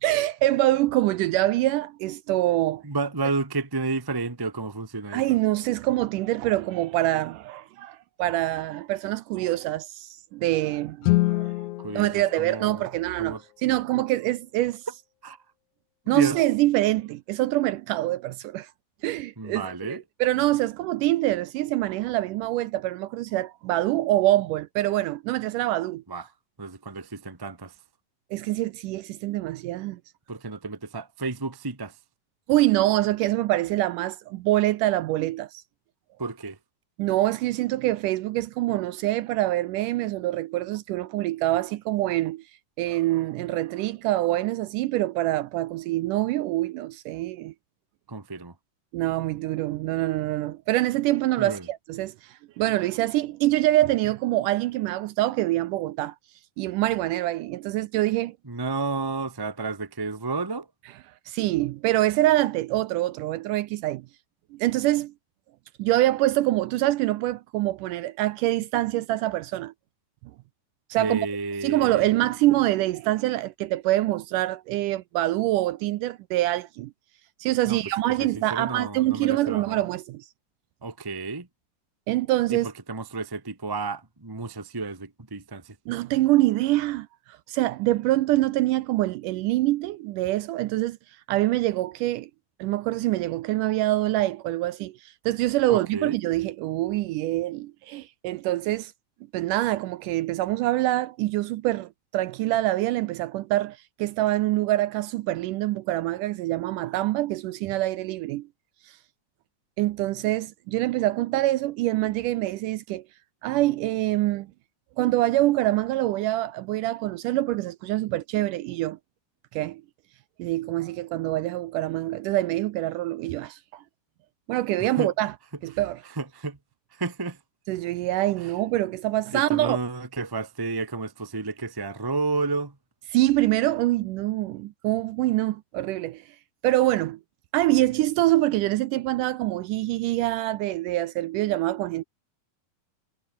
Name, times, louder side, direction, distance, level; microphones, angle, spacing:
voice 1, 0.0-2.8 5.1-11.5 12.0-14.8 16.1-18.7 19.0-26.0 28.3-30.0 32.5-35.6 37.0-42.4 42.8-47.5 48.9-56.2 56.6-58.4 61.3-64.0 64.5-65.1 65.8-69.7 70.9-71.3 71.6-76.9 77.4-80.3 82.1-82.7 85.9-87.1 87.5-91.0 91.3-92.3 92.6-98.9 99.3-108.5 109.8-113.0 113.4-114.5 115.0-119.0 119.5-119.8 120.4-123.8 124.5-125.3 125.6-126.0 127.7-129.8 133.1-136.2 136.6-137.2 137.5-142.0, right 16 dB, 80° right, 2.0 m, -25 dB
voice 2, 2.8-5.4 11.8-12.9 13.2-13.4 15.2-15.4 16.1-16.4 19.4-20.0 26.1-26.3 26.6-27.7 30.3-31.9 36.2-36.6 48.1-48.5 51.4-51.6 58.4-60.7 71.0-72.1 77.6-77.8 78.1-79.8 80.8-81.5 82.5-85.7 95.7-96.2 124.8-125.1 126.2-126.6 126.9-127.4 129.3-132.7, right 3 dB, 20° right, 0.6 m, -31 dB
Guitar, 11.0-13.6, left 18 dB, 85° left, 1.7 m, -27 dB
omnidirectional pair, 4.1 m